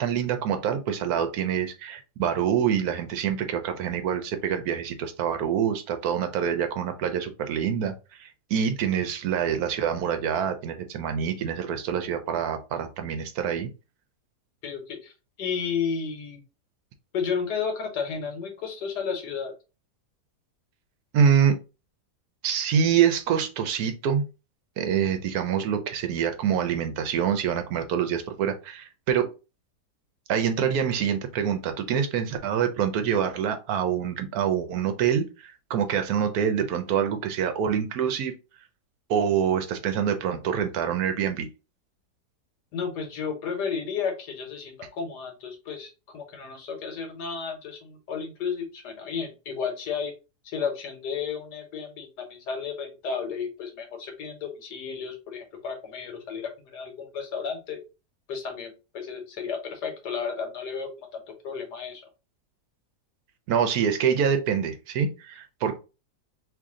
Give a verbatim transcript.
tan linda como tal, pues al lado tienes Barú y la gente siempre que va a Cartagena igual se pega el viajecito hasta Barú, está toda una tarde allá con una playa súper linda. Y tienes la, la ciudad amurallada, tienes el Semaní, tienes el resto de la ciudad para, para también estar ahí. Ok, ok. Y pues yo nunca he ido a Cartagena, es muy costosa la ciudad. Mm, sí es costosito, eh, digamos lo que sería como alimentación, si van a comer todos los días por fuera, pero ahí entraría mi siguiente pregunta. ¿Tú tienes pensado de pronto llevarla a un, a un hotel, como quedarse en un hotel, de pronto algo que sea all inclusive, o estás pensando de pronto rentar un Airbnb? No, pues yo preferiría que ella se sienta cómoda, entonces pues como que no nos toque hacer nada, entonces un all inclusive suena bien. Igual si hay, si la opción de un Airbnb también sale rentable y pues mejor se piden domicilios, por ejemplo, para comer o salir a comer en algún restaurante, pues también pues eh, sería perfecto, la verdad no le veo como tanto problema a eso. No, sí, es que ella depende, ¿sí?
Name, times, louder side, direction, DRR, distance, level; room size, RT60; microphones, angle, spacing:
voice 1, 0.0-13.7 21.1-21.5 22.4-24.2 24.8-29.3 30.3-38.3 39.1-41.5 63.5-65.8, right 8 dB, 70° right, 8 dB, 1.0 m, -26 dB
voice 2, 14.6-15.1 15.4-16.4 17.1-19.5 42.7-50.1 50.4-57.8 58.3-62.0, left 6 dB, 80° left, 4 dB, 1.6 m, -33 dB
3.1 x 2.6 x 3.6 m, 0.30 s
omnidirectional pair, 1.8 m